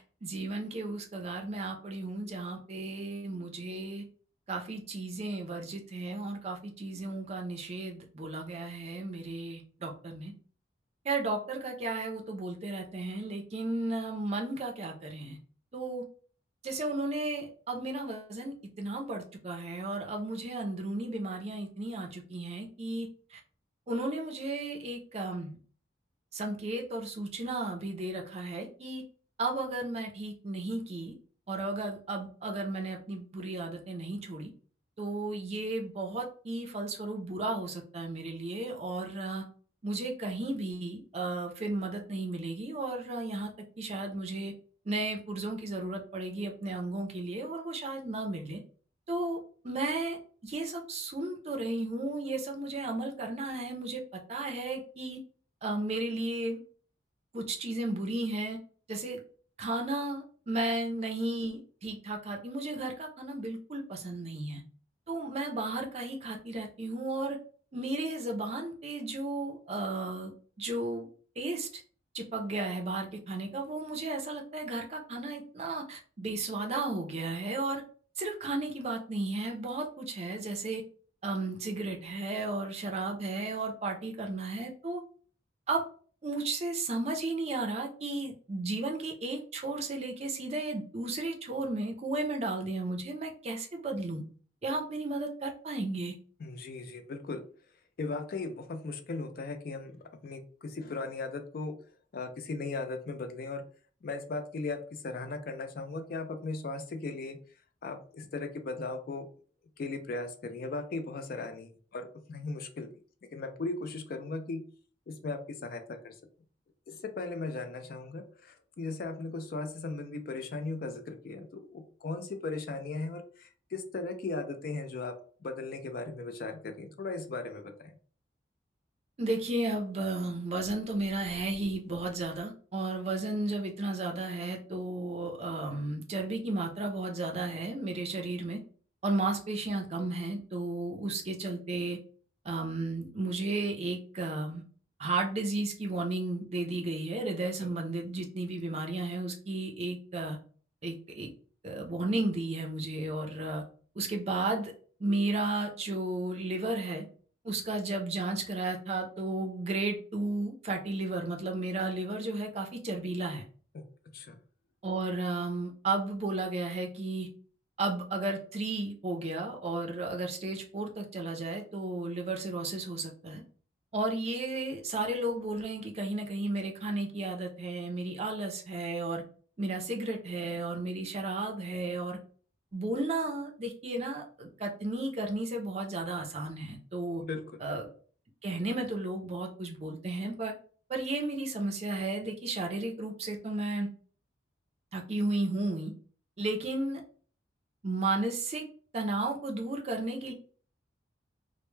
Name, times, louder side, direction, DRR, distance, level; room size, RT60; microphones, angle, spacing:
voice 1, 0.0-4.0 4.5-10.3 11.0-15.4 15.7-16.0 16.6-23.4 23.9-25.6 26.3-29.0 29.4-31.1 31.5-34.5 35.0-39.5 39.8-43.5 43.8-44.5 44.9-48.6 49.1-49.4 49.6-50.2 50.4-55.2 55.6-56.6 57.3-58.6 58.9-59.2 59.6-64.6 65.1-67.4 67.7-71.1 71.4-71.8 72.1-77.8 78.2-80.8 81.2-85.0 85.7-85.8 86.2-94.2 94.6-96.1 129.2-138.6 139.0-142.0 142.4-144.6 145.0-150.4 150.8-151.3 151.6-153.6 154.0-154.7 155.0-157.1 157.4-163.4 164.8-167.3 167.8-173.4 173.9-179.2 179.6-182.2 182.7-187.2 187.6-187.9 188.4-190.5 190.9-193.9 194.9-195.9 196.4-197.0 197.8-198.6 198.9-200.3, right 2 dB, 35° right, 2 dB, 0.4 m, -34 dB
voice 2, 96.4-97.4 98.0-101.8 102.1-103.6 104.0-107.4 107.8-109.3 109.8-112.9 113.3-114.7 115.1-116.1 116.9-127.9 147.6-147.7 163.7-163.8 164.1-164.4 187.3-187.4, left 3 dB, 55° left, 7 dB, 0.4 m, -37 dB
2.1 x 2.0 x 3.0 m, 0.43 s
head